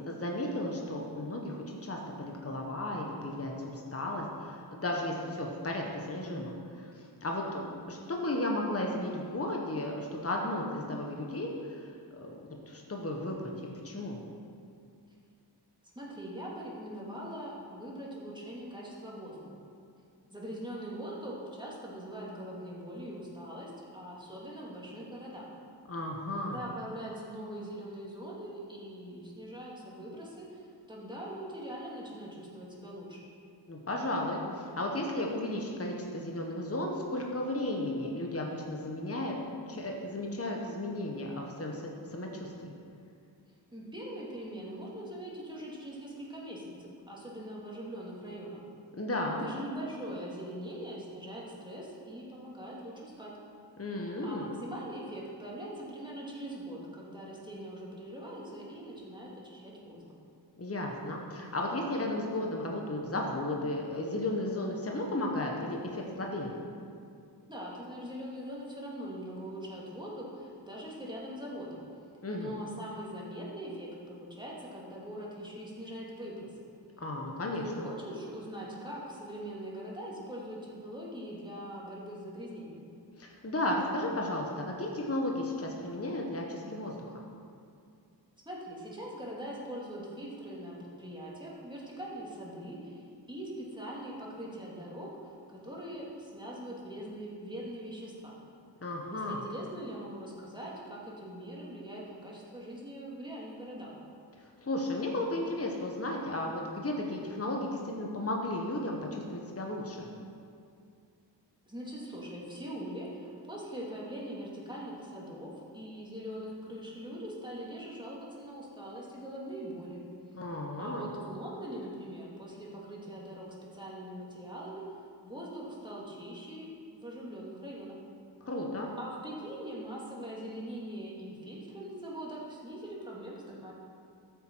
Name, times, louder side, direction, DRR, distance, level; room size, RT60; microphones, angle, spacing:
voice 1, 0.1-6.9 7.2-12.4 12.7-13.5 13.8-14.2 25.9-26.6 33.7-39.4 39.7-42.7 48.9-49.4 53.8-54.5 60.6-66.5 72.2-72.5 77.0-77.9 83.2-87.2 98.8-99.4 104.6-110.1 120.3-121.1 128.4-128.9, left 1 dB, 35° left, 0 dB, 1.3 m, -34 dB
voice 2, 15.9-19.4 20.3-25.5 26.3-33.3 43.7-48.6 49.3-53.3 54.2-60.0 67.5-71.8 72.3-76.7 77.6-82.9 88.5-98.3 99.1-103.9 111.7-120.1 120.8-123.5 123.7-124.8 125.2-128.0 129.0-133.7, equal, 10° right, -5 dB, 2.6 m, -42 dB
13.5 x 7.6 x 4.7 m, 2.4 s
wide cardioid pair, 90°, 43 cm